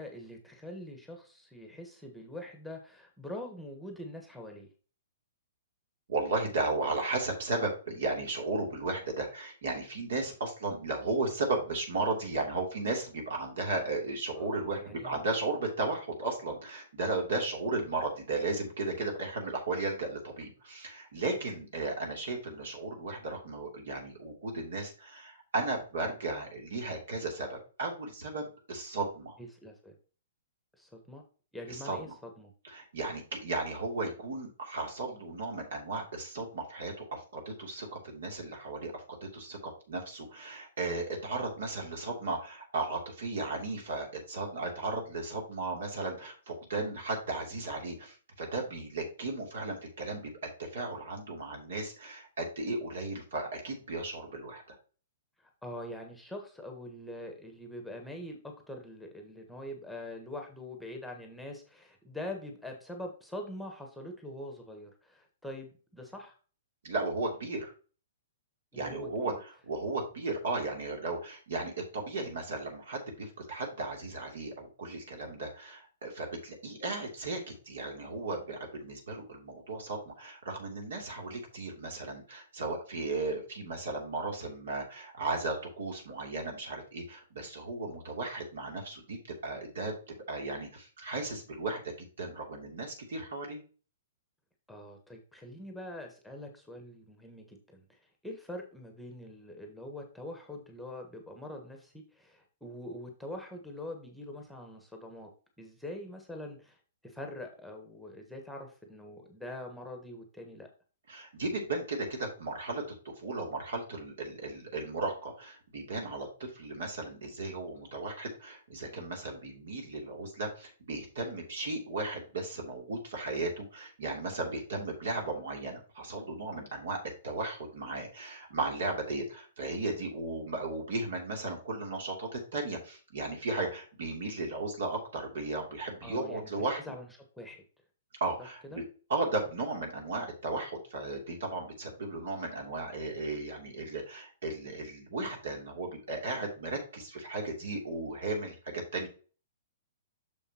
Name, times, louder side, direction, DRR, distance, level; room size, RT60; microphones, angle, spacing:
voice 1, 0.0-4.7 14.4-15.3 29.4-29.9 30.8-31.2 31.5-32.5 55.4-66.4 68.7-69.4 94.7-105.3 105.6-106.8 107.0-110.7 136.0-136.5 136.8-137.1 137.3-137.6 138.4-138.8, left 1 dB, ahead, 3 dB, 1.4 m, -44 dB
voice 2, 6.1-29.4 31.7-32.1 32.6-50.3 50.6-54.6 66.8-67.7 68.7-69.3 69.6-89.2 89.4-93.6 111.1-127.0 127.2-136.9 138.2-138.8 139.1-149.1, right 3 dB, 60° right, 1 dB, 3.0 m, -35 dB
7.1 x 6.8 x 3.0 m, 0.37 s
figure-of-eight pair, 115°, 0 cm